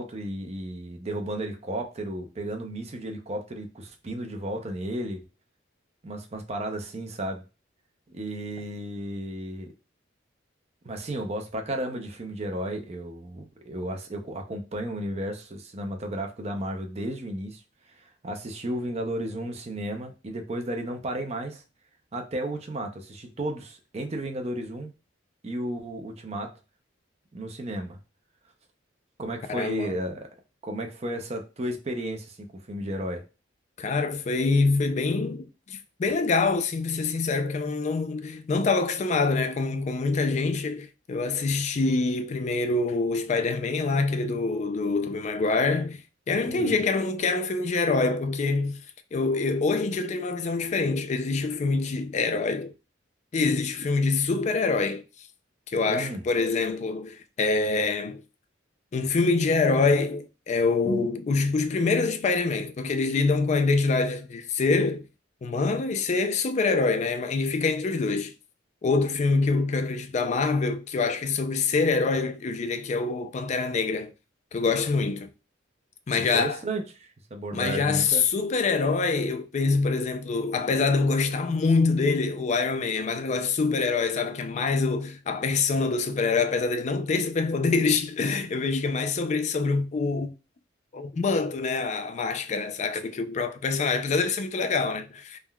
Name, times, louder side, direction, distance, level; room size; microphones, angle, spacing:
voice 1, 0.0-5.2 6.0-7.4 8.1-9.7 10.8-17.6 18.0-21.6 22.1-24.9 25.4-26.5 27.3-28.0 29.2-30.3 30.6-33.2 46.4-46.8 55.9-56.2 76.3-78.3, right 1 dB, 35° right, 0.5 m, -33 dB
voice 2, 29.5-29.9 33.8-46.0 46.3-48.8 49.1-52.7 53.3-55.0 55.7-58.2 58.9-65.1 65.4-68.3 68.8-74.1 74.5-75.3 76.1-76.6 77.5-90.3 90.9-95.4, left 4 dB, 35° left, 0.3 m, -25 dB
3.5 x 2.2 x 2.2 m
head